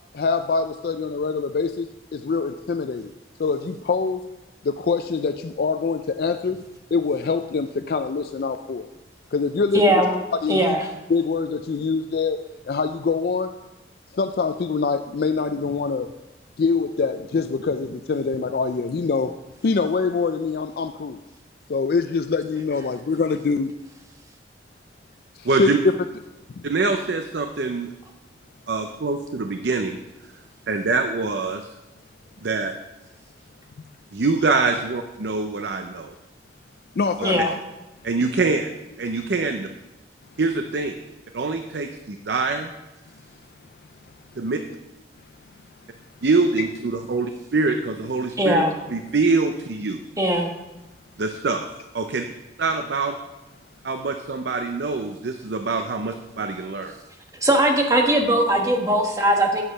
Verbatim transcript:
have Bible study on a regular basis, it's real intimidating. So if you pose the questions that you are going to answer, it will help them to kind of listen out for it. Because if you're listening yeah. to yeah. big words that you use there and how you go on, sometimes people not, may not even want to deal with that just because it's intimidating. Like, oh yeah, you know, he know way more than me. I'm, I'm cool. So it's just letting you know, like, we're gonna do. Well, Jamel said something uh, close to the beginning, and that was that you guys won't know what I know. No, yeah. And you can, and you can know. Here's the thing: it only takes desire, commitment, yielding to the Holy Spirit, because the Holy Spirit yeah. will reveal to you yeah. the stuff. Okay, it's not about how much somebody knows. This is about how much somebody can learn. So I get, I get both. I get both sides. I think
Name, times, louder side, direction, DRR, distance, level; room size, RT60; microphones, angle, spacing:
voice 1, 0.1-3.1 3.4-4.4 4.6-6.6 6.9-8.9 9.3-10.0 10.3-10.8 11.1-13.6 14.1-16.1 16.6-19.4 19.6-21.2 21.7-23.7 25.4-25.7 26.5-26.7 37.0-37.4, left 4 dB, 55° left, 8 dB, 0.4 m, -24 dB
voice 2, 9.7-10.1 10.5-10.8 37.2-37.5 48.4-48.7 50.2-50.5 57.4-59.6, right 1 dB, 20° right, 2 dB, 1.2 m, -19 dB
voice 3, 25.4-25.8 26.6-27.9 28.7-30.0 30.7-31.7 32.4-32.7 34.1-36.1 38.0-38.7 39.0-39.7 40.4-40.9 41.3-42.7 44.4-44.6 46.2-48.6 48.9-50.0 51.2-51.7 51.9-52.3 52.6-53.2 53.8-56.9, right 3 dB, 75° right, 6 dB, 0.6 m, -24 dB
8.4 x 7.9 x 5.5 m, 1.0 s
head